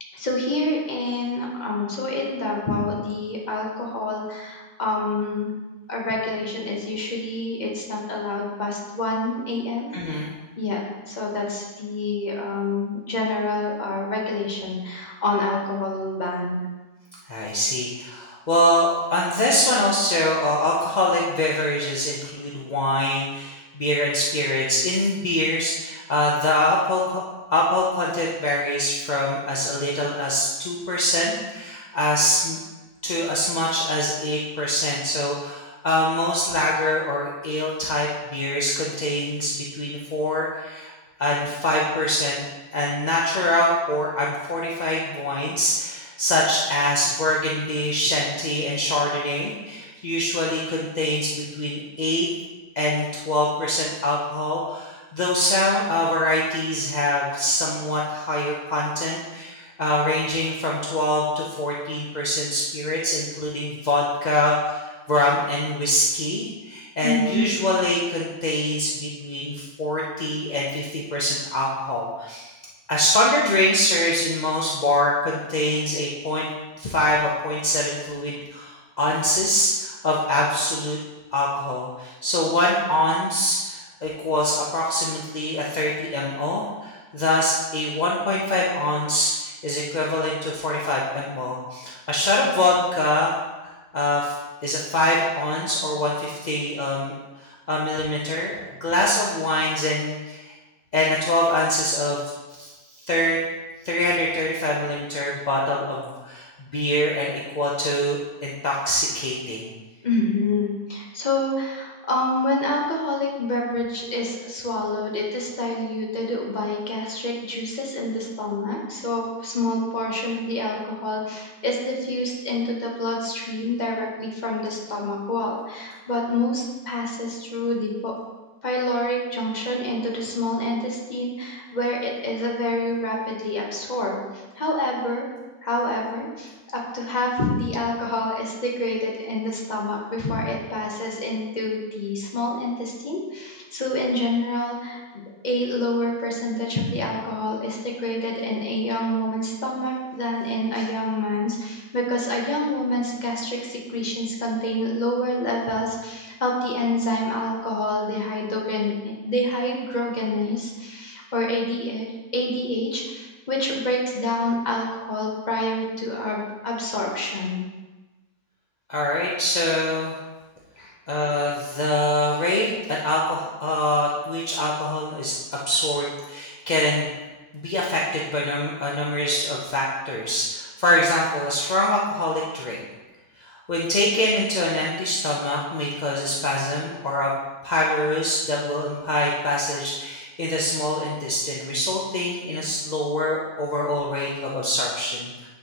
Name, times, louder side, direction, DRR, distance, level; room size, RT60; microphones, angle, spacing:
voice 1, 0.1-5.5 5.9-10.0 10.6-16.6 67.0-67.5 110.0-128.1 128.6-135.2 135.6-145.0 145.4-162.0 162.3-167.6 170.8-170.9, left 2 dB, 35° left, -1 dB, 1.0 m, -27 dB
voice 2, 9.9-10.3 17.3-27.2 27.5-32.6 33.0-40.9 41.2-42.4 42.7-52.3 52.8-72.5 72.9-76.5 76.8-81.0 81.3-94.4 94.6-100.5 100.9-102.7 103.0-103.4 103.8-109.7 168.9-170.2 171.1-177.1 177.5-182.8 183.4-187.3 187.6-195.5, left 1 dB, 55° left, -3 dB, 0.4 m, -24 dB
9.2 x 4.5 x 2.9 m, 1.2 s
omnidirectional pair, 1.6 m